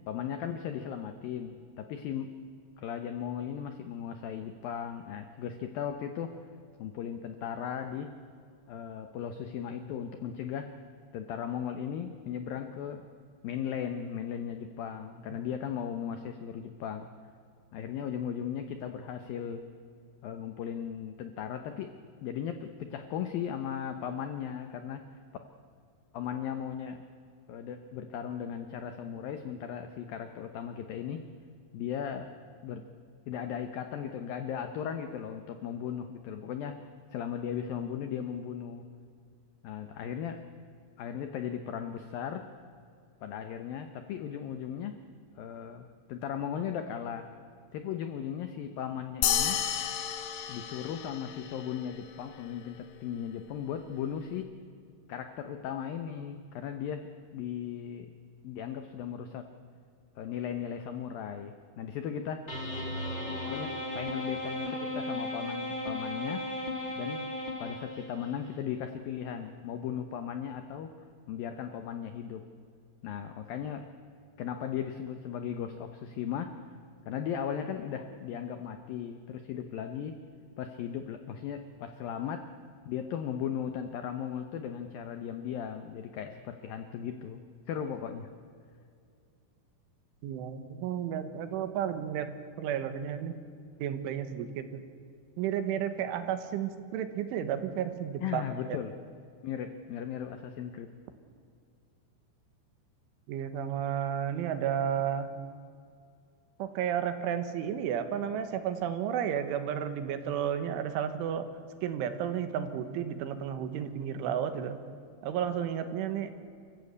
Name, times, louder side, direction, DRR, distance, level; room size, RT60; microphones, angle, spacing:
voice 1, 0.1-2.4 2.8-6.4 6.8-8.1 8.7-10.7 11.1-13.1 13.4-17.1 17.7-19.7 20.2-21.9 22.2-25.0 26.1-27.0 27.5-31.3 31.7-32.3 32.6-32.9 33.3-36.8 37.1-38.9 39.6-40.4 41.0-42.5 43.2-45.0 45.4-47.3 47.7-49.6 50.5-54.5 55.1-58.1 58.4-59.5 60.2-62.4 63.5-66.5 67.0-67.3 67.6-70.9 71.3-72.5 73.0-73.9 74.4-76.6 77.1-80.2 80.6-82.5 82.9-87.4 87.7-88.3 98.2-98.9 99.4-100.9, left 8 dB, 90° left, 7 dB, 2.0 m, -37 dB
sound 1, 49.2-52.0, left 9 dB, 65° left, 2.9 m, -32 dB
sound 2, 62.5-68.3, left 1 dB, 20° left, 2.3 m, -35 dB
voice 2, 90.2-92.3 92.6-93.4 93.8-94.8 95.4-98.8 103.3-105.3 106.6-111.5 111.8-114.8 115.2-116.3, right 9 dB, 80° right, 9 dB, 3.8 m, -32 dB
29.0 x 15.0 x 8.4 m, 2.3 s
omnidirectional pair, 5.6 m